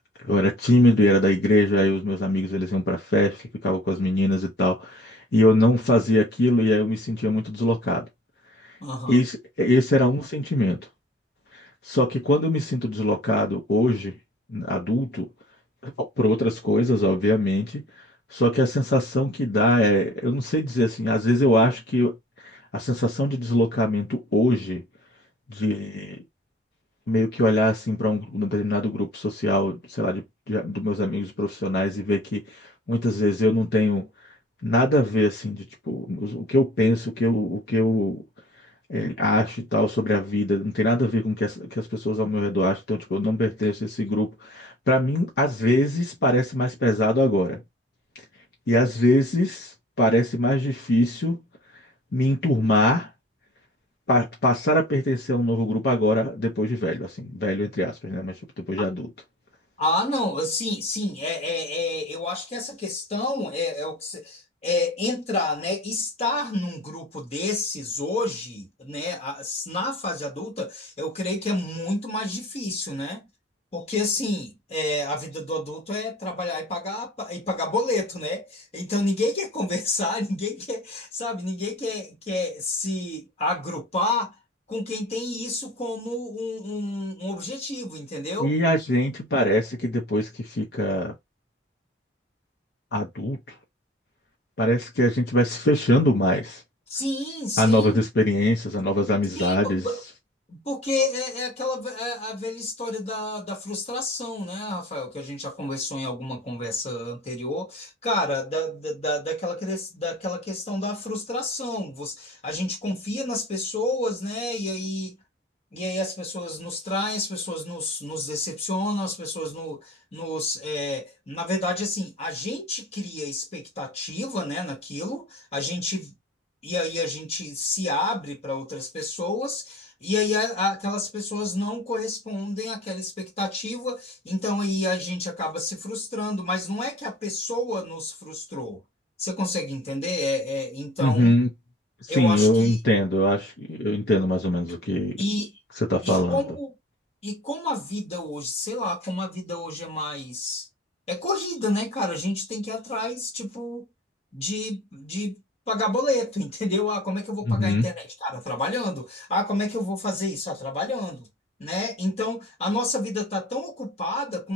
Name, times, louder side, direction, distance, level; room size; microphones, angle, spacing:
voice 1, 0.3-8.1 9.1-10.8 11.8-14.1 14.5-15.3 15.8-17.8 18.3-22.1 22.7-24.8 25.5-26.2 27.1-32.4 32.9-34.1 34.6-38.2 38.9-47.6 48.7-49.7 50.0-51.4 52.1-53.1 54.1-59.1 88.4-91.1 92.9-93.4 94.6-96.6 97.6-99.8 141.0-141.5 142.2-145.2 145.9-146.4 157.5-157.8, left 1 dB, 65° left, 0.6 m, -22 dB
voice 2, 8.8-9.2 59.8-73.3 73.7-84.3 84.7-88.6 96.9-98.0 99.4-100.0 100.5-115.1 115.7-126.1 126.6-138.8 139.2-141.3 142.1-142.8 145.2-145.5 146.0-146.7 147.2-150.7 151.1-153.9 154.3-155.4 155.7-161.3 161.6-164.5, left 2 dB, 35° left, 1.2 m, -29 dB
2.6 x 2.1 x 2.8 m
head